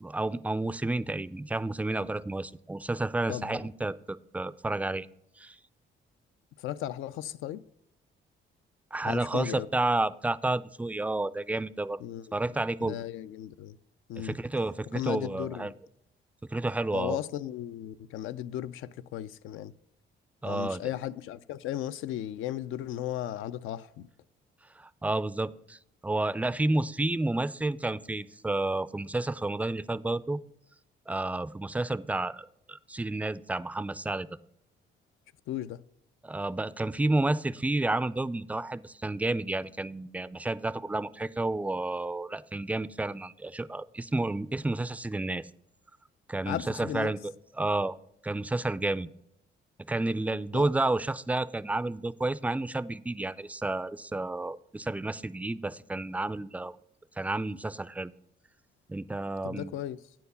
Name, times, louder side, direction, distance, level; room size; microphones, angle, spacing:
voice 1, 0.0-5.1 5.4-5.6 8.9-12.0 12.3-13.0 14.2-15.7 16.4-17.2 20.4-20.9 24.8-30.4 31.1-34.3 36.2-45.5 46.3-47.9 48.2-49.1 49.9-56.8 57.2-58.1 58.9-59.8, right 2 dB, 5° right, 0.3 m, -31 dB
voice 2, 3.3-3.6 6.6-7.6 9.1-9.7 12.0-12.2 12.8-13.8 14.1-14.4 14.9-15.7 16.9-19.7 20.5-24.1 35.5-35.8 46.5-47.1 50.5-50.7 59.4-60.0, left 12 dB, 85° left, 0.4 m, -36 dB
9.2 x 4.5 x 6.8 m
cardioid pair, 90°, 20 cm